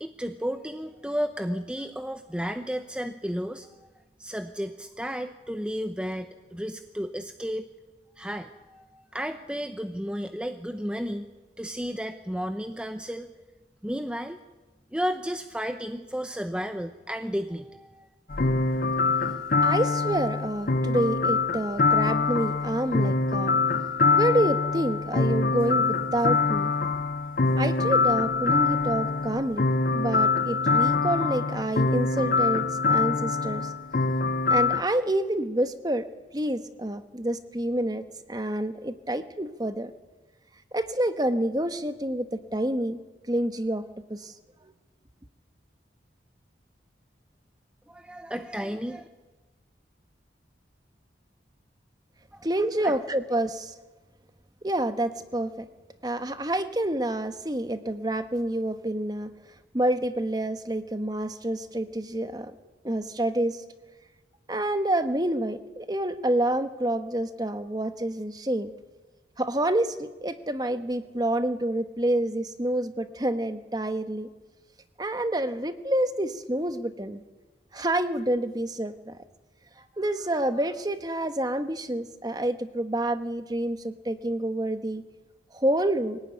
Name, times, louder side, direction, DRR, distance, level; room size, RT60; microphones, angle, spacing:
voice 1, 0.0-3.9 4.2-7.7 8.2-11.3 11.6-13.3 13.8-14.4 14.9-18.1 47.9-49.1 52.3-52.5 52.8-52.9, equal, 5° right, 7 dB, 0.8 m, -33 dB
sound 1, 18.3-34.8, left 4 dB, 50° left, 0.8 m, -24 dB
voice 2, 19.6-23.6 24.1-26.7 27.6-33.7 34.5-36.0 36.3-39.9 40.7-43.0 43.3-44.3 44.6-44.7 52.4-53.7 54.6-55.7 56.0-59.3 59.7-62.5 62.8-63.6 64.5-68.7 69.4-74.3 75.0-77.2 77.7-79.2 80.0-85.0 85.5-86.2, right 1 dB, 20° right, 10 dB, 1.2 m, -28 dB
23.5 x 18.0 x 9.8 m, 1.2 s
head